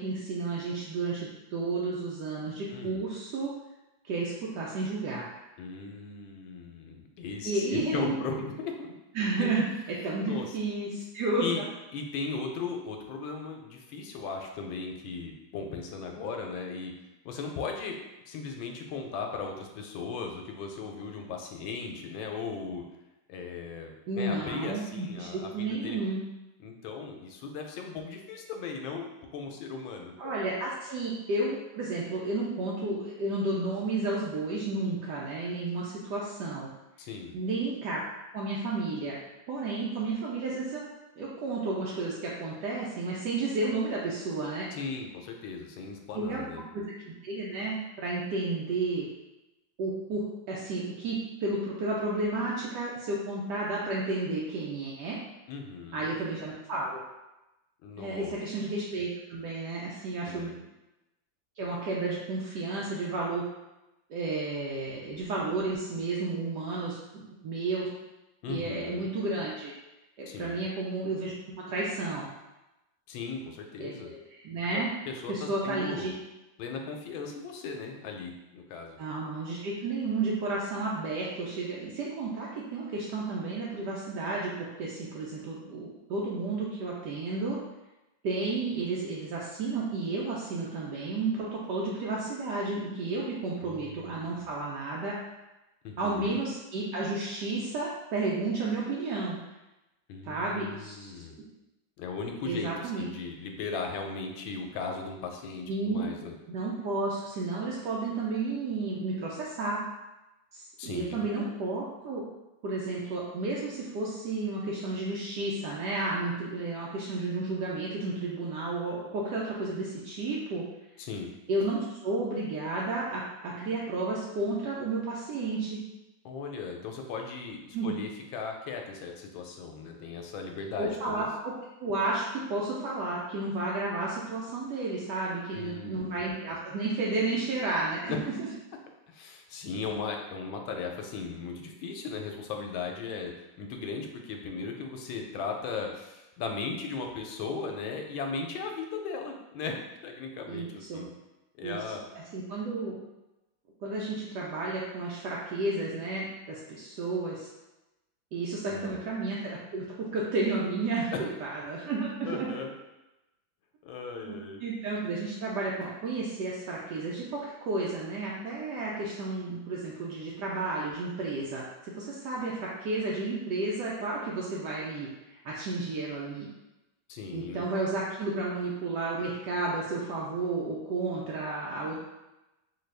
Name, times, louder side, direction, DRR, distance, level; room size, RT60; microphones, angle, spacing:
voice 1, 0.0-3.5 4.1-5.2 7.4-8.2 9.1-9.8 10.0-11.5 24.1-26.2 30.2-36.7 37.3-38.0 38.3-39.2 39.5-40.8 41.2-44.7 46.1-46.5 46.7-49.0 49.8-55.2 55.9-57.0 58.0-60.5 61.6-63.4 64.1-67.9 68.5-69.7 70.2-71.3 71.7-72.3 73.8-74.2 74.4-74.9 75.3-76.1 79.0-87.6 88.2-95.2 96.0-99.4 100.2-101.1 102.4-103.1 105.7-106.1 106.5-109.8 110.5-112.2 112.6-120.6 121.5-125.8 127.7-127.9 130.8-131.5 131.8-138.5 150.5-151.1 151.6-151.8 152.3-153.0 153.8-157.5 158.3-162.5 164.3-175.1 175.4-176.5 177.3-181.9, right 3 dB, 75° right, -4 dB, 1.1 m, -32 dB
voice 2, 2.7-3.0 5.6-8.9 9.4-9.5 10.2-10.5 11.4-11.6 11.9-16.9 17.2-18.0 18.3-22.8 23.3-26.0 26.6-30.1 37.0-37.4 44.7-46.6 55.5-56.1 57.8-58.4 60.2-60.6 68.4-69.1 70.3-70.6 73.1-74.1 74.7-76.1 76.6-79.0 93.6-94.3 95.8-96.4 100.1-101.4 102.0-106.3 110.8-111.3 121.0-121.3 126.2-131.3 135.5-136.1 138.1-138.2 139.1-151.1 151.6-152.0 158.7-159.0 161.1-161.2 162.2-162.7 163.8-164.6 177.1-177.6, left 5 dB, 90° left, 3 dB, 1.3 m, -37 dB
3.8 x 2.3 x 3.3 m, 0.99 s
omnidirectional pair, 2.1 m